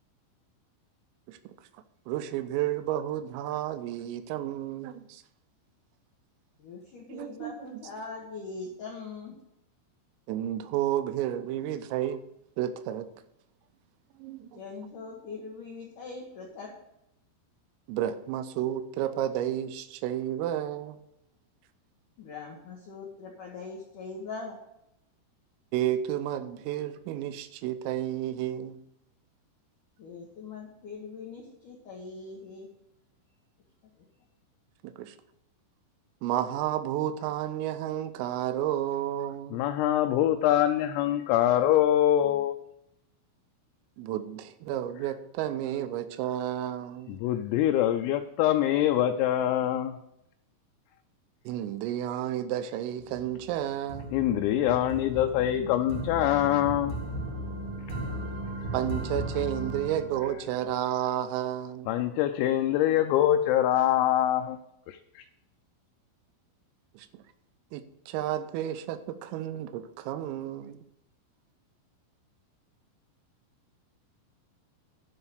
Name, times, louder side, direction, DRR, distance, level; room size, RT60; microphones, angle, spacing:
voice 1, 2.1-5.2 7.1-7.7 10.3-12.2 12.6-13.1 14.2-14.6 17.9-21.0 25.7-28.8 34.8-35.2 36.2-39.6 44.0-47.2 51.5-54.1 55.6-55.8 58.7-61.9 66.9-67.2 67.7-70.8, right 11 dB, 85° right, 11 dB, 3.4 m, -31 dB
voice 2, 6.6-9.4 14.5-16.7 22.2-24.6 30.0-32.7, left 4 dB, 70° left, -3 dB, 2.0 m, -41 dB
voice 3, 39.5-42.5 47.1-50.0 54.1-56.9 61.9-64.6 64.9-65.0, left 12 dB, 90° left, 5 dB, 3.3 m, -24 dB
Futuristic High Tension, 53.0-60.7, right 1 dB, 65° right, 1.3 m, -36 dB
11.0 x 5.7 x 6.6 m, 0.81 s
omnidirectional pair, 5.9 m